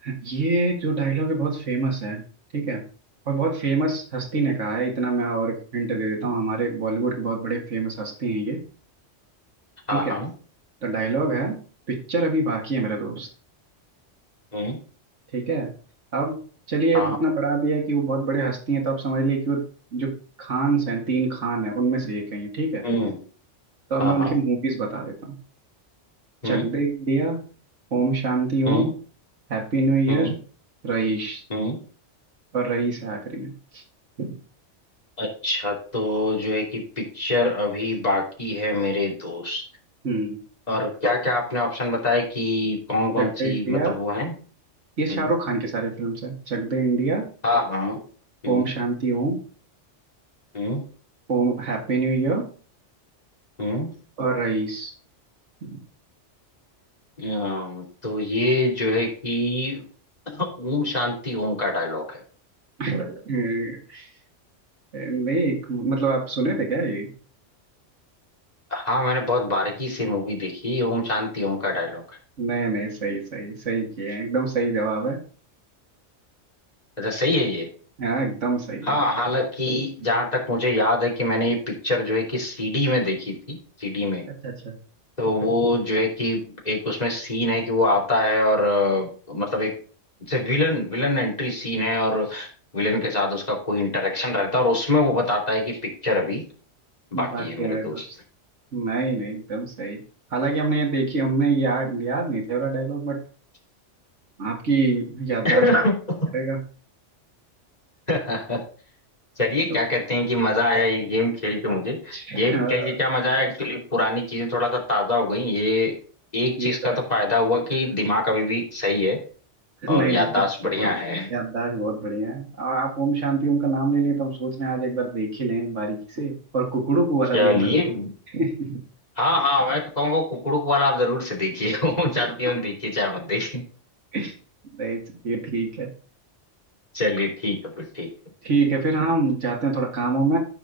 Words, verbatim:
ये जो डायलॉग है बहुत फेमस है, ठीक है। और बहुत फेमस हस्ती ने कहा है, इतना मैं और हिंट दे देता हूँ, हमारे बॉलीवुड के बहुत बड़े फेमस हस्ती हैं ये, हाँ ठीक है। हाँ। तो डायलॉग है, पिक्चर अभी बाकी है मेरा दोस्त, हम्म। ठीक है। अब चलिए, हाँ इतना बड़ा भी है कि वो बहुत बड़े हस्ती हैं, तो आप समझ लिए कि वो जो खान्स हैं, तीन खान हैं, उनमें से एक हैं ये, ठीक है। हम्म। तो अब मैं हाँ उनकी हाँ। मूवीज बता देता हूँ। चक हम्म। दे इंडिया, ओम शांति ओम, हम्म। हैप्पी न्यू ईयर, हम्म। रईस। हम्म। और रईस है आखिरी में। अच्छा, तो जो है कि पिक्चर अभी बाकी है मेरे दोस्त। हम्म। और क्या क्या आपने ऑप्शन बताया कि कौन कौन चक दे सी इंडिया, मतलब वो है? ये हम्म। शाहरुख खान के सारे फिल्म है। चक दे इंडिया, हाँ हाँ। ओम हम्म। शांति ओम, हम्म। ओम हैप्पी न्यू ईयर, हम्म। और रईस। हाँ, तो ये जो है कि ओम शांति ओम का डायलॉग है। हम्म, नहीं मतलब आप सुने थे क्या ये? हाँ, मैंने बहुत बारीकी से मूवी देखी, ओम शांति ओम का डायलॉग है। नहीं नहीं, सही सही सही किए हैं, एकदम सही जवाब है। अच्छा, सही है ये? हाँ एकदम सही है। हाँ, हालांकि जहां तक मुझे याद है कि मैंने ये पिक्चर जो है कि सीडी में देखी थी, सीडी में। अच्छा अच्छा। तो वो जो है कि एक उसमें सीन है कि वो आता है और अ, मतलब एक जैसे विलन विलन एंट्री सीन है, और विलन के साथ उसका कोई इंटरेक्शन रहता है, और उसमें वो बताता है कि पिक्चर अभी बाकी है बाकी मेरे रहेगा। दोस्त। नहीं नहीं, एकदम सही। हालांकि हमने ये देखी, हमने याद याद नहीं थे वाला डायलॉग, बट आपकी याददाश्त रहेगा। चलिए, तो क्या कहते हैं कि मजा आया ये गेम खेल के मुझे। गेम खेल के क्या मजा आया, एक्चुअली पुरानी चीजें थोड़ा सा ताजा हो गई ये। एक चीज का तो फायदा हुआ कि दिमाग अभी भी सही है और नहीं, याददाश्त बढ़िया है। याददाश्त बहुत बढ़िया है। और आप ओम शांति ओम का नाम ले लें तो हम सोच रहे हैं आज एक बार देख ही लें बारीकी से, और कुकड़ू को वाला देख चलिए, लें। हाँ हाँ, मैं तो कहूंगा कुकड़ू वाला आप जरूर से देखिए। वो चाहती हूँ देखिए चाहे मत देखिए। नहीं, ये ठीक है। चलिए ठीक है फिर, ठीक है। ठीक है फिर, हम जाते हैं, थोड़ा काम हो में।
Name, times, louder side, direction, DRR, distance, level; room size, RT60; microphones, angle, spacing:
voice 1, 0.0-2.2 2.5-2.8 3.3-8.6 9.9-10.2 10.8-11.5 11.9-13.3 15.3-15.7 16.1-16.4 16.7-19.6 19.9-22.8 23.9-25.4 26.4-27.4 27.9-28.9 29.5-30.4 30.8-31.4 32.5-33.8 34.2-34.4 40.0-40.4 43.2-44.0 45.0-47.3 48.5-49.4 51.3-52.4 54.2-54.9 55.6-55.8 62.8-64.1 64.9-67.1 72.4-75.2 78.0-79.0 84.4-84.7 97.1-98.2 98.7-100.0 100.3-103.2 104.4-105.7 106.3-106.6 112.1-113.0 116.6-117.0 119.8-120.4 121.3-127.7 128.3-128.8 134.1-134.3 134.7-135.9 138.4-140.4, right 3 dB, 80° right, 0 dB, 2.3 m, -25 dB
voice 2, 9.9-10.3 14.5-14.8 16.9-17.2 22.8-23.2 24.0-24.4 26.4-26.7 28.6-28.9 30.1-30.3 31.5-31.8 35.2-39.6 40.7-44.3 45.1-45.3 47.4-48.0 48.4-48.7 50.5-50.8 53.6-53.9 57.2-59.8 60.3-62.2 68.7-72.0 77.0-77.7 78.9-84.3 85.2-89.8 90.3-92.5 92.7-96.4 97.1-98.1 105.4-106.3 108.1-108.6 109.4-115.9 116.3-119.2 119.9-121.3 127.3-128.1 129.2-133.6 136.9-138.1, left 2 dB, 35° left, -2 dB, 3.1 m, -24 dB
13.5 x 5.3 x 4.0 m, 0.41 s
omnidirectional pair, 1.2 m